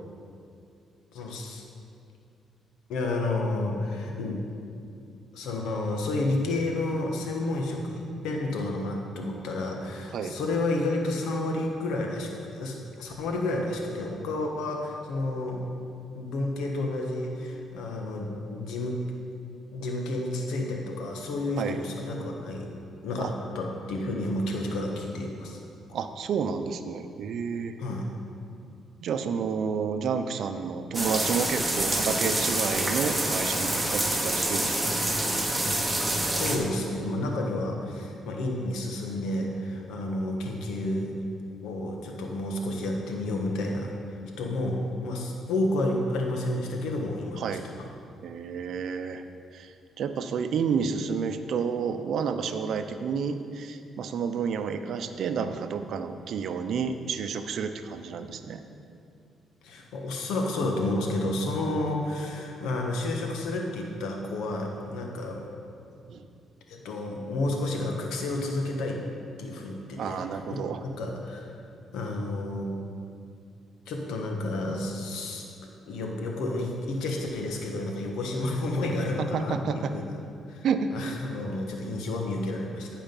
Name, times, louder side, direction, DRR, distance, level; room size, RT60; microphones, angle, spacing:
voice 1, 1.1-1.6 2.9-4.4 5.3-15.7 16.1-19.0 19.7-22.7 23.0-25.6 25.9-26.0 27.8-28.1 36.2-41.2 41.6-43.9 44.4-47.7 59.6-65.4 66.7-69.0 69.4-71.5 71.9-72.8 73.9-75.4 75.9-80.0 80.5-80.7 80.9-82.9, left 2 dB, 90° left, 1 dB, 1.4 m, -30 dB
voice 2, 25.9-27.8 29.0-34.9 47.4-47.6 48.2-49.2 49.5-58.6 66.1-66.2 70.0-70.8 79.2-79.9 80.6-80.9, right 6 dB, 70° right, 9 dB, 0.6 m, -30 dB
sound 1, 30.9-36.6, right 1 dB, 10° right, 1.5 m, -27 dB
14.5 x 5.1 x 5.4 m, 2.5 s
cardioid pair, 90°, 0 cm